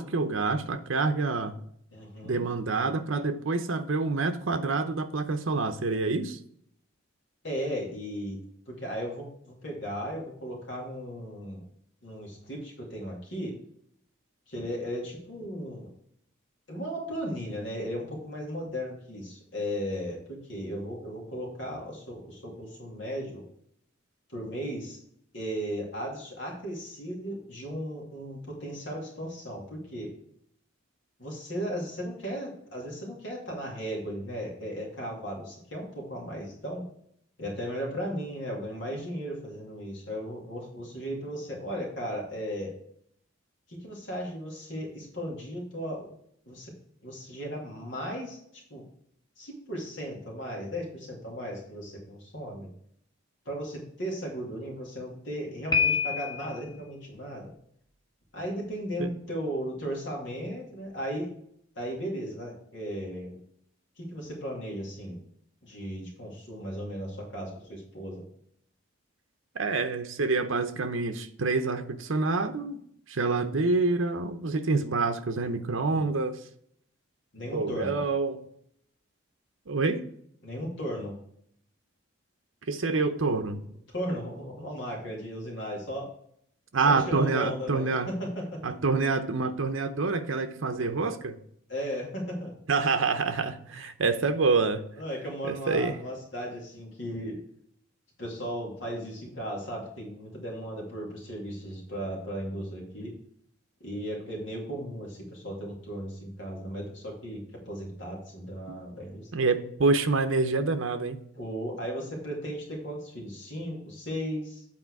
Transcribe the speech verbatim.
que eu gasto, a carga Uhum. demandada, para depois saber o metro quadrado da placa solar. Seria isso? É, e porque aí eu vou, vou pegar, eu vou colocar num, num script que eu tenho aqui, que ele é, ele é tipo um, é uma uma planilha, né? Ele é um pouco mais moderno que isso. É, porque eu vou, eu vou colocar o seu, o seu consumo médio por mês é, adi- acrescido de um, um potencial de expansão. Por quê? Você, às vezes, você não quer, às vezes você não quer estar na régua ali, né? É, é cravado, você quer um pouco a mais. Então, é até melhor para mim, né? Eu ganho mais dinheiro fazendo isso. Aí eu vou, vou, vou sugerir para você, olha, cara, é, o que que você acha de você expandir a tua, você, você gera mais, tipo, cinco por cento a mais, dez por cento a mais que você consome, para você ter essa gordurinha, para você não ter realmente pagar nada, literalmente nada. Aí dependendo do teu, do teu orçamento, né? Aí, aí beleza, né? É, o que que você planeja, assim, de, de consumo, mais ou menos, na sua casa com a sua esposa? É, seria basicamente três ar-condicionado, geladeira, os itens básicos, né? Micro-ondas, Nenhum torno. fogão. Oi? Nenhum torno. O que seria o torno? Torno, uma máquina de usinar, só, só Ah, a tirando tornea, onda mesmo. tornea, a tornea, uma torneadora, aquela de fazer rosca? É. Essa é boa. Não, é que eu moro Essa numa, numa aí. cidade, assim, que o pessoal faz isso em casa, sabe? Tem muita demanda por, por serviços para a indústria aqui. E é, é meio comum, assim, o pessoal ter um torno, assim, em casa. Não é do pessoal que, que é aposentado, assim, da, da indústria. E é, puxa, uma energia danada, hein? Ou, aí você pretende ter quantos filhos? Cinco, seis?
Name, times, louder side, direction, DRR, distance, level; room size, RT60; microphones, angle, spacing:
voice 1, 0.0-1.5 2.2-6.4 59.0-59.1 69.5-72.8 73.1-76.4 77.5-78.4 79.7-80.0 82.7-83.6 86.7-88.1 88.6-91.4 92.7-94.8 95.4-96.0 108.7-108.8 109.3-111.2, right 3 dB, 70° right, 8 dB, 0.7 m, -27 dB
voice 2, 1.9-2.4 7.4-8.4 8.7-11.6 12.0-13.5 14.5-15.9 16.7-23.4 24.3-25.0 25.3-30.1 31.2-36.9 37.4-42.7 43.7-46.1 46.5-46.7 47.0-48.8 49.4-52.7 53.5-57.5 58.3-61.3 61.8-63.4 64.0-65.2 65.6-68.2 77.3-78.0 80.4-81.2 83.9-86.1 86.9-88.7 90.7-91.2 91.7-92.5 95.0-97.4 98.2-103.1 103.8-109.3 111.4-114.7, equal, 60° left, -2 dB, 2.4 m, -36 dB
Piano, 55.7-56.7, left 6 dB, 20° left, 1.2 m, -26 dB
8.5 x 4.3 x 4.7 m, 0.67 s
head